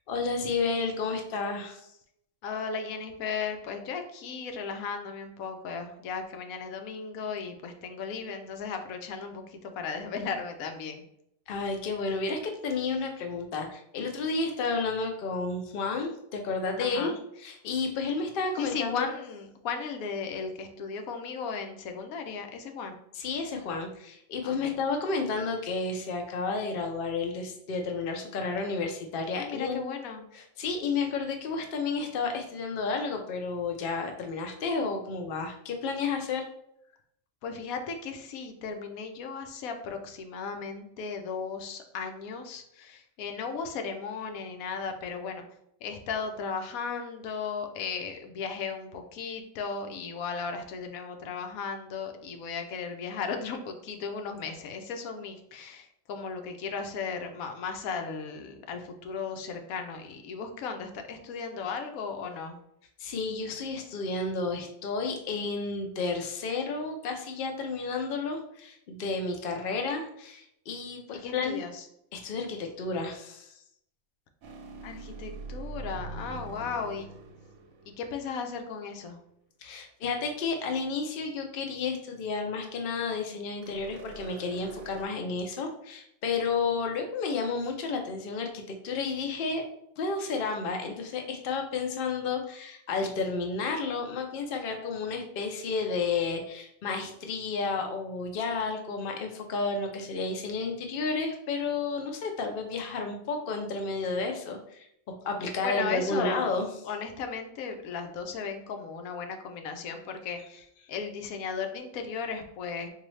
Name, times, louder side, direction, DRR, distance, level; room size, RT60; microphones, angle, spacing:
voice 1, 0.1-1.9 11.5-17.1 17.4-19.1 23.1-29.8 30.3-36.5 63.0-71.6 72.1-73.5 79.6-89.6 90.0-104.9 105.2-106.7, left 4 dB, 55° left, 3 dB, 0.7 m, -31 dB
voice 2, 2.4-11.0 16.8-17.2 18.6-23.0 24.4-24.8 29.3-30.3 37.4-45.4 45.8-62.6 71.2-71.9 74.8-77.1 78.0-79.2 105.6-106.5 106.8-112.9, left 5 dB, 90° left, 5 dB, 1.1 m, -36 dB
sound 1, 74.4-78.7 83.6-85.1, right 3 dB, 80° right, 1.1 m, -43 dB
4.0 x 2.7 x 3.1 m, 0.75 s
omnidirectional pair, 1.4 m